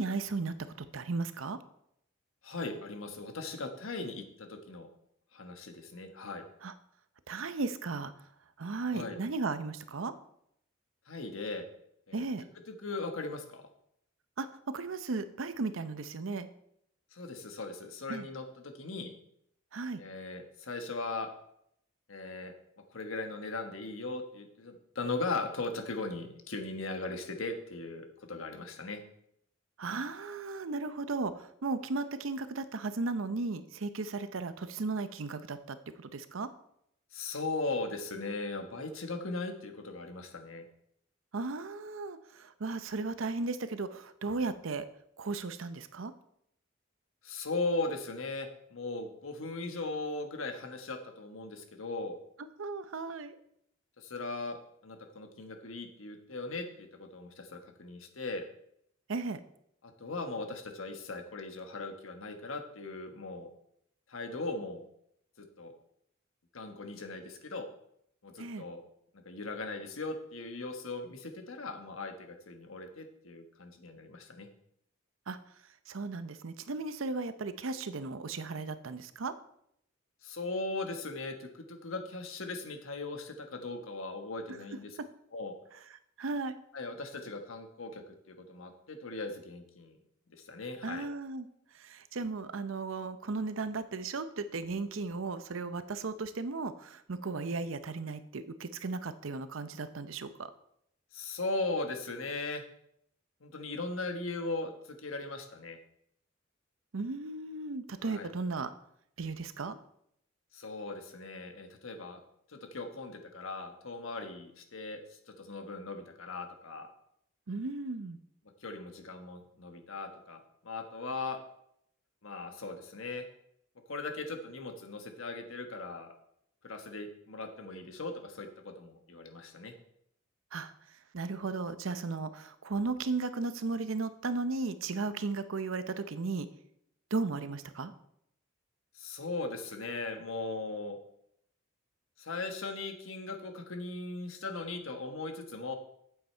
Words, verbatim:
に会いそうになったことってありますか？はい、あります。私がタイに行った時の話ですね。はい。あ、タイですか。はい。はい。何がありましたか？タイで、ええ、トゥええ。クトゥク分かりますか？あ、わかります。バイクみたいのですよね。そうですそうです。それにええ、乗った時に、はい。ええ、最初は、ええ、ま、これぐらいの値段でいいよって言ってたのが、到着後に急に値上がりしててっていうことがありましたね。ああ、なるほど。もう決まった金額だったはずなのに、請求されたらとてつもない金額だったっていうことですか？そうですね。倍違くないっていうことがありましたね。ああ、わあ、それは大変でしたけど、どうやって交渉したんですか？そうですね。もうごふん以上ぐらい話し合ったと思うんですけど、ああ、はい。ひたすら、あなたこの金額でいいって言ったよねって言ったことをもうひたすら確認して、ええ。あとはもう私たちは一切これ以上払う気はないからっていう、もう態度をもうずっと頑固にじゃないですけど、もうずっええ。となんか揺らがないですよっていう様子を見せてたら、もう相手がついに折れてっていう感じにはなりましたね。あ、そうなんですね。ちなみにそれはやっぱりキャッシュでのお支払いだったんですか？そうですね、トゥクトゥクがキャッシュレスに対応してたかどうかは覚えてないんですけども、はい。はい、私たちが観光客っていうこともあって、とりあえず現金でしたね。あはい。あ。じゃあもう、あの、この値段だったでしょって言って現金をそれを渡そうとしても、向こうはいやいや足りないって受け付けなかったような感じだったんでしょうか？そうですね。ほんとにいろんな理由をつけられましたね。うーん、例えはい。ばどんな理由ですか？そうですね。え、例えば、ちょっと今日混んでたから遠回りして、ちょっとその分伸びたからとか、うーん。ま、距離も時間も伸びたとか、ま、あとは、まあ、そうですね。ま、これだけちょっと荷物乗せてあげてるから、プラスでもらってもいいでしょとかそういったことも言われましたね。あ、なるほど。じゃあその、この金額のつもりで乗ったのに、違う金額を言われた時に、どう思われましたか？そうですね、もう最初に金額を確認したのにと思いつつも、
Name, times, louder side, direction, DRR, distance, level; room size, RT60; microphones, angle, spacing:
voice 1, 0.0-1.6 6.6-6.7 7.3-8.1 8.6-10.1 12.1-12.4 14.4-16.5 18.1-18.3 19.7-20.0 29.8-36.5 41.3-44.9 45.2-46.1 52.6-53.4 59.1-59.4 68.4-68.6 75.3-75.4 75.9-79.3 86.2-86.6 90.8-91.5 91.8-100.5 106.9-108.7 109.2-109.8 117.5-118.2 130.5-130.7 131.1-136.5 137.1-137.9, right 3 dB, 75° right, 12 dB, 0.7 m, -35 dB
voice 2, 2.4-4.9 5.3-6.4 8.9-9.2 11.1-11.7 12.1-12.2 12.7-13.6 17.1-19.1 20.0-21.3 22.1-22.5 22.9-29.0 37.1-40.7 47.2-52.2 54.0-54.6 54.8-58.4 59.8-63.5 64.1-64.8 65.4-65.7 66.5-67.7 68.2-68.8 69.1-74.5 80.2-85.0 85.3-85.5 86.7-90.0 90.3-91.1 101.1-102.6 103.4-105.8 108.0-108.3 110.5-112.2 112.5-116.9 118.6-121.4 122.2-123.3 123.9-126.1 126.6-129.7 138.9-141.0 142.2-145.7, left 3 dB, 90° left, 6 dB, 1.3 m, -38 dB
8.5 x 7.9 x 4.4 m, 0.75 s
head